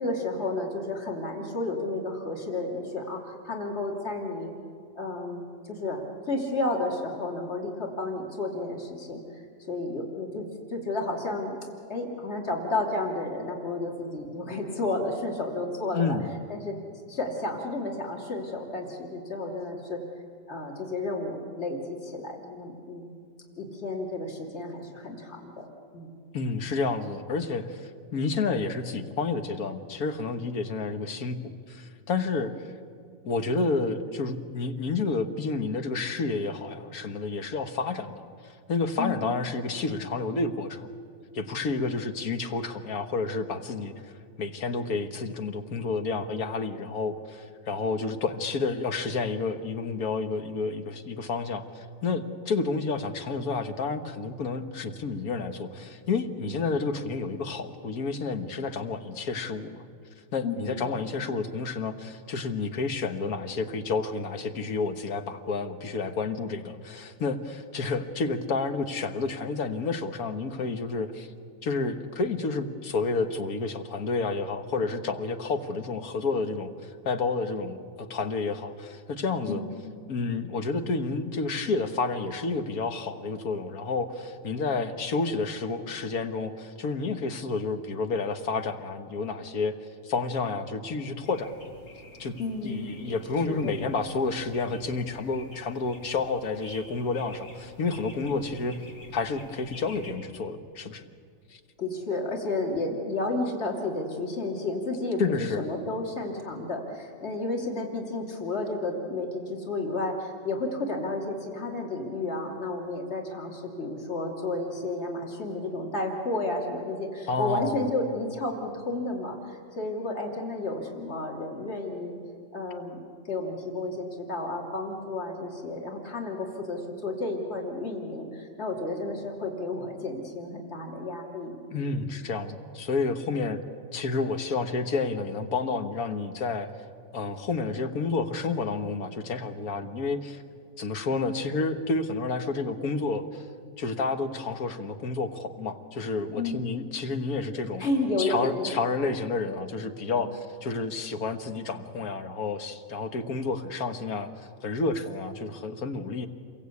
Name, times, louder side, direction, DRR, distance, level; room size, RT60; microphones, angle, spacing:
voice 1, 0.0-4.5 5.0-6.0 6.3-9.2 9.7-11.6 11.9-16.0 16.5-16.8 17.1-20.0 20.5-23.2 23.6-25.6 25.9-26.1 39.0-39.2 56.4-56.6 60.4-60.9 79.5-79.7 92.4-93.0 93.5-93.8 101.8-122.2 122.5-131.6 131.9-132.0 146.3-146.7 147.8-148.8 150.2-150.3, left 2 dB, 35° left, 0 dB, 3.0 m, -32 dB
voice 2, 15.9-16.3 26.3-32.5 33.3-38.1 38.4-40.9 41.3-43.9 44.4-59.8 60.3-71.3 71.6-79.6 80.1-89.8 90.0-91.7 92.2-92.4 92.6-98.8 99.1-101.1 101.5-101.6 105.2-105.6 117.3-117.9 131.7-133.6 133.9-136.7 137.1-140.4 140.8-143.5 143.8-147.8 148.2-154.3 154.6-156.3, left 4 dB, 55° left, 8 dB, 1.8 m, -30 dB
sound 1, 91.2-100.2, left 1 dB, 90° left, 4.5 m, -49 dB
29.0 x 23.0 x 8.5 m, 2.3 s
omnidirectional pair, 1.9 m